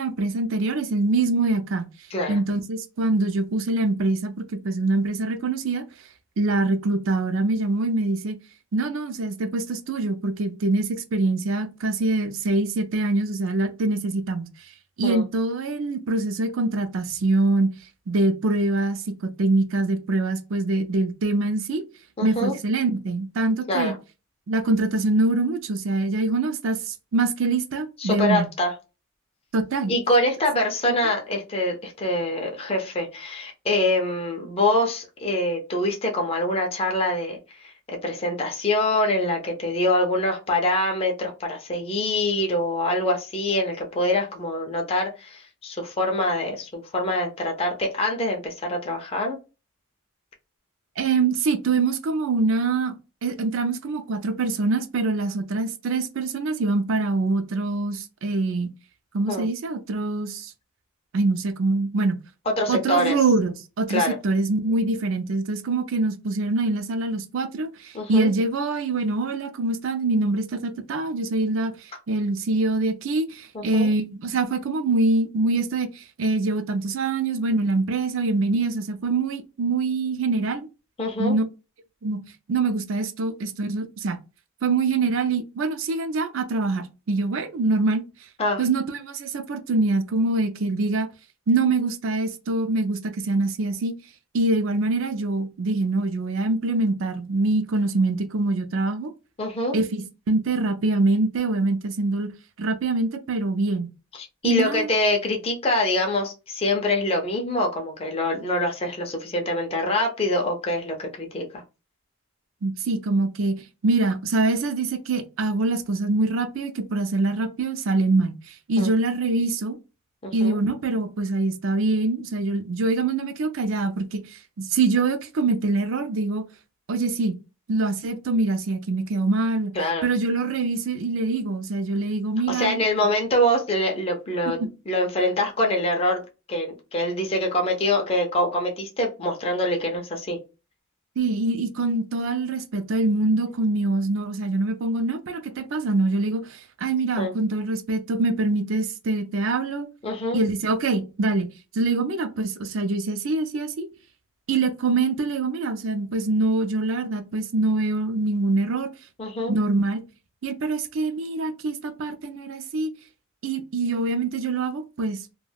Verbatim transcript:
empresa anterior es el mismo de acá. Claro. Entonces, cuando yo puse la empresa, porque pues es una empresa reconocida, la reclutadora me llamó y me dice, no, no, o sea, este puesto es tuyo porque tienes experiencia casi de seis, siete años, o sea, la, te necesitamos. Y en Mm, todo el proceso de contratación, de pruebas psicotécnicas, de pruebas pues de- del tema en sí, me fue ujú, excelente. Tanto que claro. la contratación no duró mucho, o sea, ella dijo, no, estás más que lista de Súper una. apta. Total. Y con esta persona, este, este jefe, em, ¿vos eh, tuviste como alguna charla de, de presentación en la que te dio algunos parámetros para seguir o algo así en el que pudieras como notar su forma de, su forma de tratarte antes de empezar a trabajar? Em, sí, tuvimos como una, eh, entramos como cuatro personas, pero las otras tres personas iban para otros, eh, ¿cómo se Mm, dice? Otros, ay, no sé cómo, bueno, otros otros sectores, rubros, otros claro. sectores muy diferentes. Entonces como que nos pusieron ahí en la sala los cuatro y él Ujú, llegó y bueno, hola, ¿cómo están? Mi nombre es ta, ta, ta, ta, yo soy la, el C E O de aquí. ujú, Eh, o sea, fue como muy, muy esto de, eh, llevo tantos años, bueno, la empresa, bienvenidos, o sea, fue muy, muy general. ujú. No, como, no me gusta esto, esto, eso, o sea, fue muy general y bueno, sigan ya a trabajar. Y yo, bueno, normal. Pues Ah, no tuvimos esa oportunidad como de que él diga, no me gusta esto, me gusta que sean así, así. Y de igual manera yo dije, no, yo voy a implementar mi conocimiento y como yo trabajo, ujú. eficiente, rápidamente, obviamente haciéndolo rápidamente, pero bien. Y Y lo que nada, te critica, digamos, siempre es lo mismo, como que lo- no lo haces lo suficientemente rápido, ¿o qué es lo que critica? sí, como que, mira, o sea, a veces dice que hago las cosas muy rápido y que por hacerlas rápido salen mal. Y yo Mm, las reviso y digo, ujú, no, pero pues ahí está bien. O sea, yo, yo digamos, no me quedo callada porque si yo veo que cometí el error, digo, oye, sí, lo acepto, mira, sí, aquí me quedó mal. claro. Pero yo lo reviso y le digo, o sea, yo le digo, O sea, mira, en el momento vos le- lo, lo, lo enfrentás con el error que, que él dice que cometió, que co- cometiste, mostrándole que no es así. sí, y, y con todo el respeto del mundo, con mi voz, no, o sea, yo no me pongo, no, pero ¿qué te pasa? No, yo le digo, ay, mira, Mm, con todo el respeto, ¿me permites, te, te hablo? Y él ujú, dice, ok, dale. Entonces le digo, mira, pues, o sea, yo hice así, así, así. Y le comento y le digo, mira, o sea, pues no, yo la verdad, pues no veo ningún error, ujú, normal. Y él, pero es que mira, aquí esta parte no era así. Y, y obviamente yo lo hago, pues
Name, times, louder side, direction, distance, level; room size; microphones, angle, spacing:
voice 1, 0.0-1.9 2.3-5.9 6.4-8.4 8.7-14.5 15.0-17.7 18.1-21.8 22.2-23.9 24.5-28.5 29.5-29.9 51.0-58.7 59.1-60.5 61.1-62.2 62.7-80.7 81.2-81.5 82.0-82.2 82.5-84.2 84.6-88.0 88.6-91.1 91.5-93.9 94.3-99.1 99.7-102.3 102.6-103.9 104.4-104.9 112.6-119.8 120.3-126.5 126.9-127.4 127.7-129.7 130.0-132.8 134.5-134.7 141.2-149.9 150.3-153.9 154.5-158.9 159.5-160.0 160.4-162.9 163.4-165.2, right 3 dB, 70° right, 0.4 m, -24 dB
voice 2, 22.2-22.5 23.7-23.9 28.0-28.7 29.9-49.4 59.3-59.5 62.5-63.2 63.9-64.2 67.9-68.3 73.5-73.9 81.0-81.3 88.4-88.6 99.4-99.8 104.2-111.6 118.8-118.9 120.2-120.6 129.8-130.0 132.5-136.2 136.5-140.4 147.2-147.3 150.0-150.4 159.2-159.5, left 1 dB, 30° left, 0.5 m, -25 dB
2.3 x 2.2 x 3.3 m
head